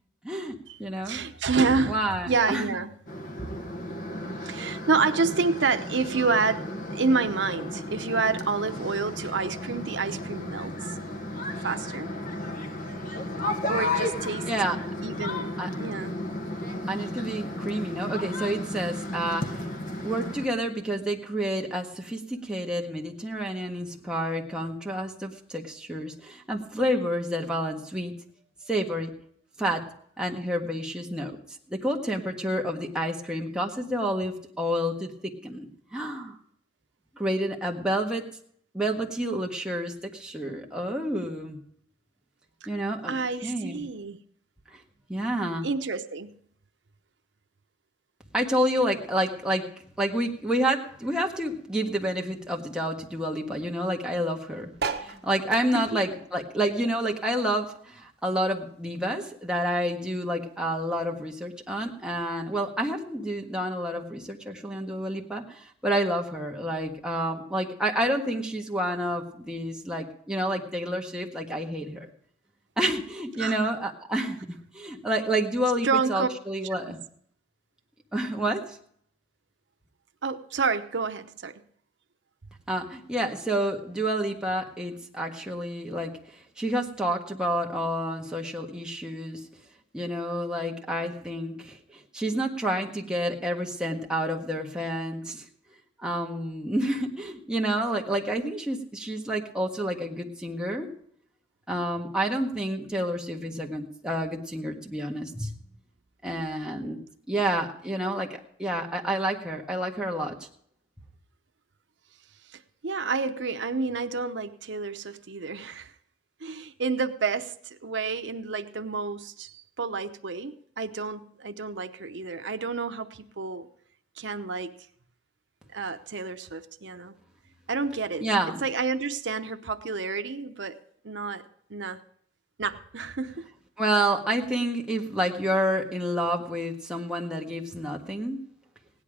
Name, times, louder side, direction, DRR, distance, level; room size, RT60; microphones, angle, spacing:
voice 1, 0.2-1.2 1.8-2.6 14.5-14.8 15.6-15.7 16.9-19.6 20.0-28.1 28.7-29.1 29.6-29.8 30.2-31.4 31.7-36.4 37.1-38.2 38.7-41.6 42.7-43.2 43.4-43.8 44.7-44.8 45.1-45.7 48.3-49.6 50.0-72.1 72.8-74.5 74.7-77.0 78.1-78.6 82.7-86.1 86.6-89.4 89.9-95.4 96.0-100.9 101.7-105.5 106.2-107.0 107.3-108.3 108.6-110.3 128.2-128.6 133.8-138.4, right 1 dB, 5° right, 0 dB, 1.6 m, -29 dB
voice 2, 1.0-2.0 2.3-3.0 4.4-10.8 11.6-12.1 13.7-14.5 15.0-15.5 15.8-16.2 42.6-42.7 43.1-44.2 45.6-46.4 55.7-56.0 73.4-73.7 75.8-76.3 80.2-81.6 112.5-115.9 116.4-123.7 124.2-124.7 125.7-127.1 127.7-128.3 128.6-130.8 131.0-131.4 131.7-132.0 132.6-133.4, right 4 dB, 85° right, 9 dB, 0.8 m, -29 dB
Soccer Atmo Kids Background Machien, 3.1-20.5, left 1 dB, 50° left, 1.9 m, -34 dB
sound 1, 54.7-57.5 57.8-59.4 59.9-60.0 60.1-60.2 60.4-60.8 61.6-61.7, right 5 dB, 60° right, 1.4 m, -37 dB
17.0 x 11.0 x 5.0 m, 0.64 s
head